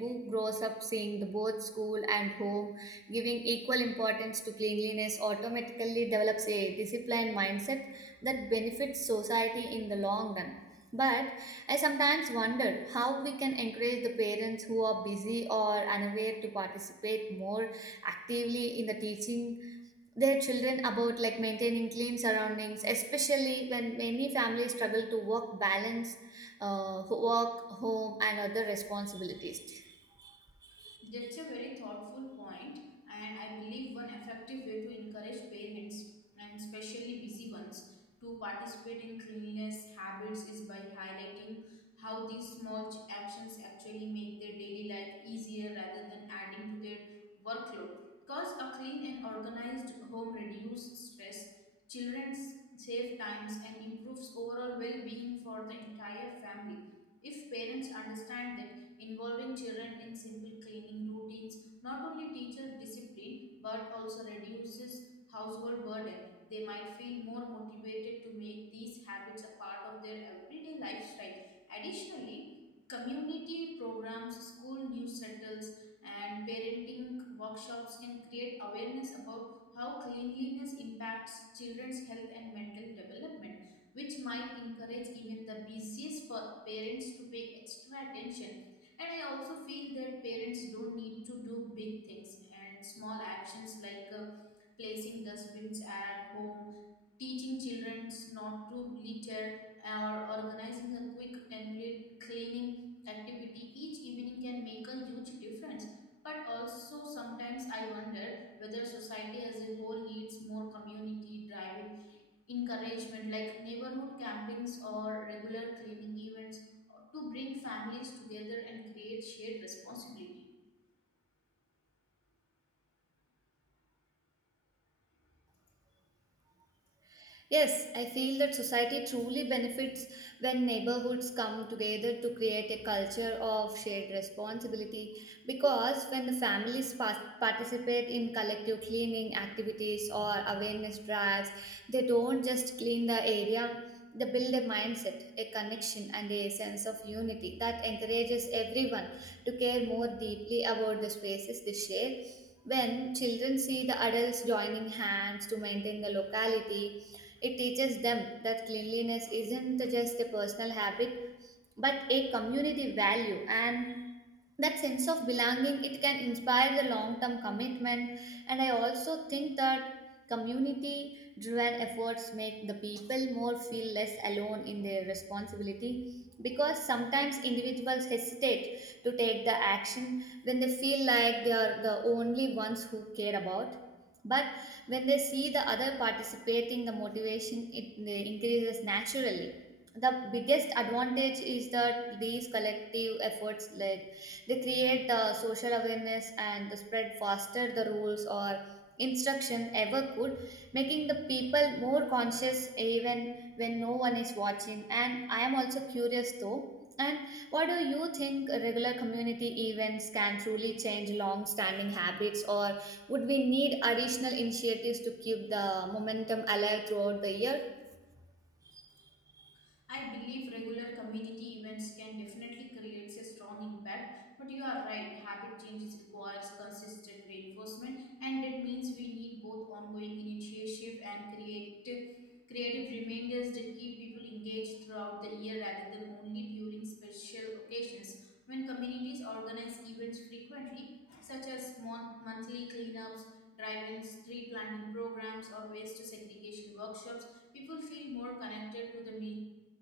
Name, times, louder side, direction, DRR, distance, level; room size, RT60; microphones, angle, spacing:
voice 1, 0.0-10.5 10.9-19.8 20.2-29.8 30.2-30.4 30.8-31.0 127.2-143.8 144.1-152.4 152.6-161.1 161.8-164.0 164.6-169.8 170.3-176.0 176.4-183.7 184.2-189.5 189.9-198.6 199.0-203.3 203.6-206.6 207.0-217.6, right 2 dB, 15° right, 6 dB, 0.4 m, -33 dB
voice 2, 31.0-32.8 33.1-36.1 36.3-47.1 47.4-47.9 48.3-51.5 51.9-56.8 57.2-58.7 59.0-61.6 61.8-65.0 65.3-72.4 72.9-79.5 79.7-88.5 88.8-94.3 94.8-96.8 97.2-102.8 103.0-105.9 106.2-112.2 112.5-116.6 116.9-120.4 219.9-232.2 232.5-243.2 243.6-249.3, left 1 dB, 80° left, -2 dB, 1.6 m, -42 dB
11.5 x 6.1 x 2.6 m, 1.1 s
head